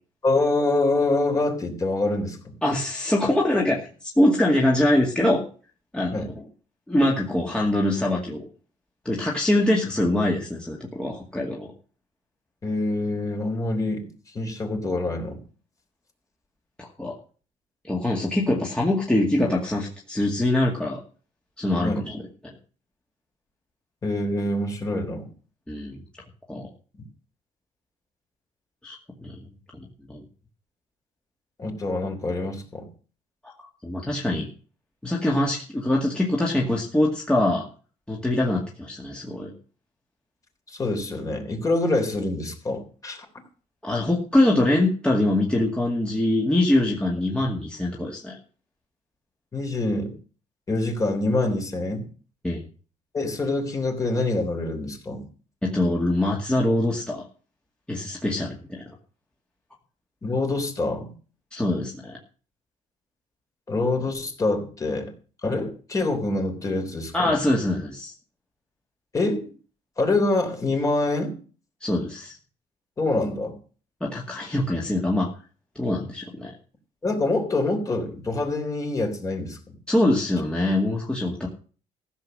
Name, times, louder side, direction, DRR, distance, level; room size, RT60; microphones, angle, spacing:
voice 1, 0.2-2.5 6.1-6.3 12.6-14.1 14.3-15.4 21.8-22.1 24.0-25.3 27.0-27.1 31.6-32.9 40.7-43.3 49.5-50.1 50.7-52.1 53.1-55.3 60.2-61.1 63.7-65.1 65.4-67.3 69.1-69.5 70.0-71.4 73.0-73.6 77.0-79.6, left 2 dB, 25° left, 4 dB, 3.5 m, -25 dB
voice 2, 2.6-5.4 5.9-6.2 6.9-8.5 9.0-11.7 16.8-17.1 17.9-21.0 21.6-22.3 25.7-26.0 26.5-26.7 28.8-29.0 29.2-29.4 30.1-30.2 33.8-34.5 35.0-37.7 38.1-39.5 43.8-48.4 52.4-52.6 55.6-57.2 57.9-58.8 61.5-62.2 67.1-68.1 71.8-72.4 74.0-75.3 75.8-76.5 79.9-81.5, left 1 dB, 5° left, -2 dB, 2.3 m, -23 dB
15.5 x 7.3 x 7.7 m, 0.39 s
cardioid pair, 155°, 13 cm